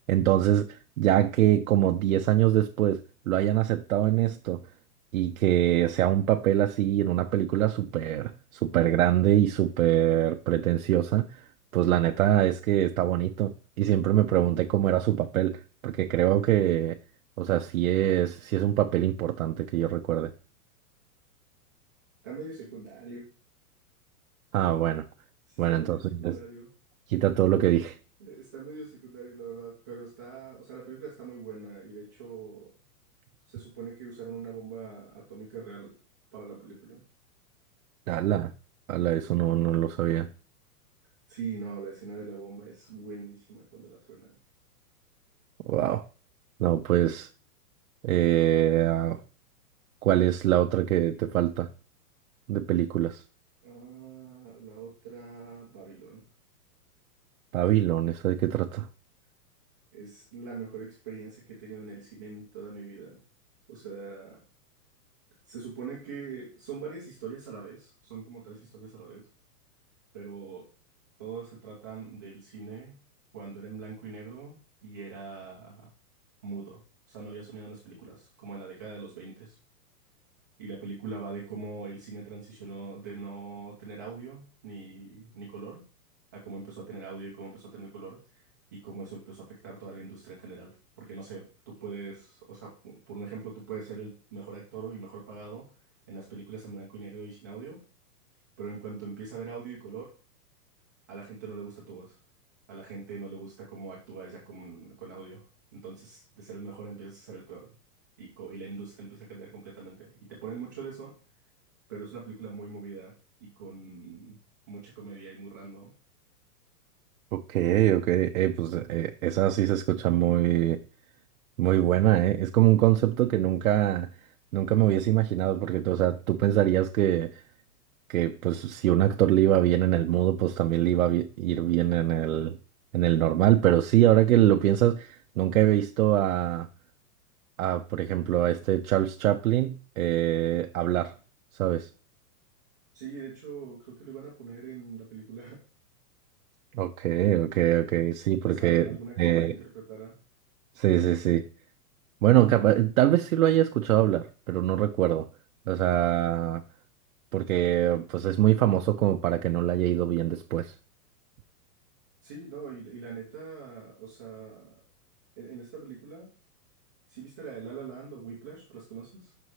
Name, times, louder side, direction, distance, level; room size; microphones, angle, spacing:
voice 1, 0.1-4.6 5.1-8.3 8.6-11.4 11.7-17.0 17.4-20.3 24.5-25.1 25.6-26.0 26.2-26.4 27.1-28.0 38.1-38.5 38.9-40.3 45.7-46.0 46.6-47.3 48.0-49.2 50.0-51.7 52.5-53.2 57.5-58.9 117.3-120.8 121.6-124.1 124.5-127.3 128.1-132.6 132.9-136.7 137.6-141.1 141.6-141.9 146.7-148.9 149.2-149.5 150.8-151.4 152.2-155.3 155.7-156.6 157.3-160.7, right 13 dB, 60° right, 0.6 m, -24 dB
voice 2, 22.2-23.3 25.5-26.7 28.2-32.7 33.5-36.0 36.3-37.0 41.3-44.4 53.6-56.3 59.9-63.2 63.7-64.4 65.4-69.3 70.1-70.7 71.2-73.0 73.3-75.9 76.4-76.8 77.1-79.6 80.6-85.9 86.3-95.8 96.1-97.8 98.6-100.1 101.1-102.2 102.7-105.5 105.7-107.7 108.2-111.1 111.9-114.4 114.7-115.9 142.9-145.6 148.4-150.2 162.2-164.8 165.4-166.3 167.1-169.3, right 5 dB, 15° right, 0.4 m, -42 dB
6.0 x 5.5 x 3.1 m
hypercardioid pair, 160°, 47 cm